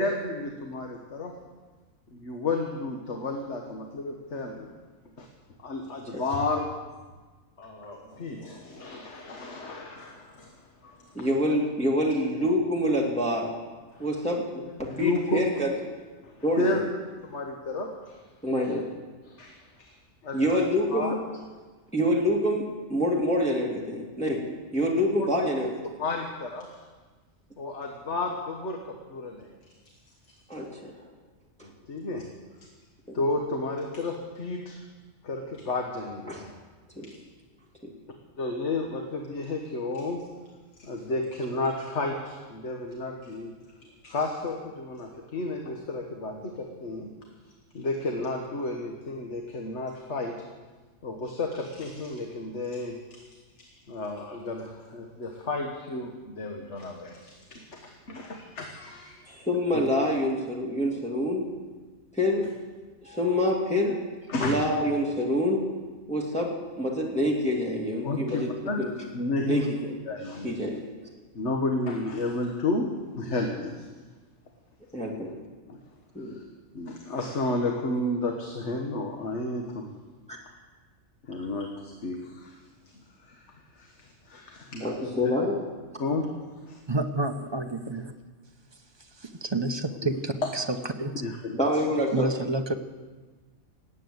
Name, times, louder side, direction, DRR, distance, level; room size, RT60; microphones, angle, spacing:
voice 1, 0.0-1.3 2.1-4.7 5.2-5.3 5.6-6.7 7.6-11.3 13.9-14.1 14.5-14.6 14.9-15.4 16.2-16.9 17.2-18.2 19.3-19.9 20.2-20.6 20.9-21.2 25.2-25.5 26.0-26.8 27.6-29.5 31.6-32.3 33.1-34.8 35.2-36.5 37.0-37.1 38.4-40.2 40.8-43.5 44.0-47.1 47.7-50.4 51.0-53.0 53.6-59.4 59.7-59.8 63.0-63.4 63.9-64.0 64.3-64.6 68.0-68.8 69.1-69.6 70.1-70.6 71.3-73.9 75.7-75.8 76.3-76.4 76.7-79.9 81.3-82.6 82.9-83.5 83.7-84.9 86.0-86.3 86.7-86.8 90.0-90.2 90.4-90.5 91.2-91.6, left 2 dB, 60° left, 2 dB, 1.6 m, -32 dB
voice 2, 11.1-13.5 14.0-14.4 14.8-15.8 16.4-16.8 18.4-18.9 20.3-21.2 21.9-24.4 24.7-25.7 30.5-30.8 36.3-36.5 37.0-37.1 59.3-61.5 62.1-62.5 63.0-64.0 64.4-65.7 66.1-68.5 68.8-68.9 69.4-69.6 70.4-70.8 74.9-75.4 76.1-76.3 84.8-85.6 91.6-92.3, left 1 dB, 5° left, -3 dB, 2.4 m, -26 dB
voice 3, 86.9-88.1 89.0-91.1 92.1-92.7, right 2 dB, 25° right, 7 dB, 0.6 m, -29 dB
19.0 x 8.5 x 7.9 m, 1.3 s
omnidirectional pair, 1.4 m